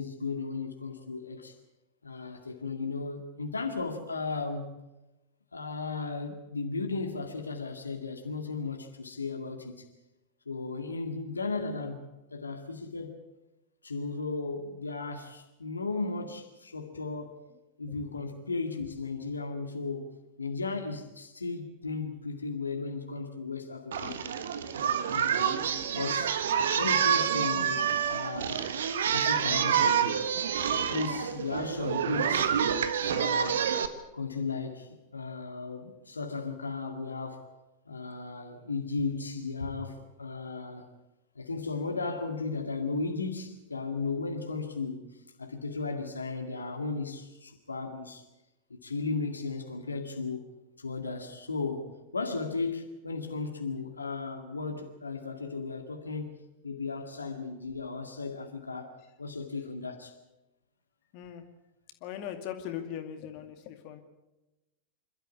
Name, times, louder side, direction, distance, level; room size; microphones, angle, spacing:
voice 1, 0.0-1.5 2.0-4.7 5.5-9.8 10.5-13.2 13.8-17.4 17.8-24.2 24.7-25.6 25.9-26.4 26.8-28.7 29.1-30.2 30.6-32.6 33.0-33.7 34.1-37.5 37.9-40.9 41.4-45.0 45.4-48.2 48.7-50.5 50.8-60.1, left 4 dB, 80° left, 2.1 m, -35 dB
Singing, 23.9-33.9, right 8 dB, 65° right, 1.4 m, -28 dB
voice 2, 24.0-24.3 25.0-25.1 61.1-61.4 62.0-64.0, left 10 dB, 45° left, 2.2 m, -40 dB
27.0 x 13.0 x 8.4 m
figure-of-eight pair, 90°, 0 cm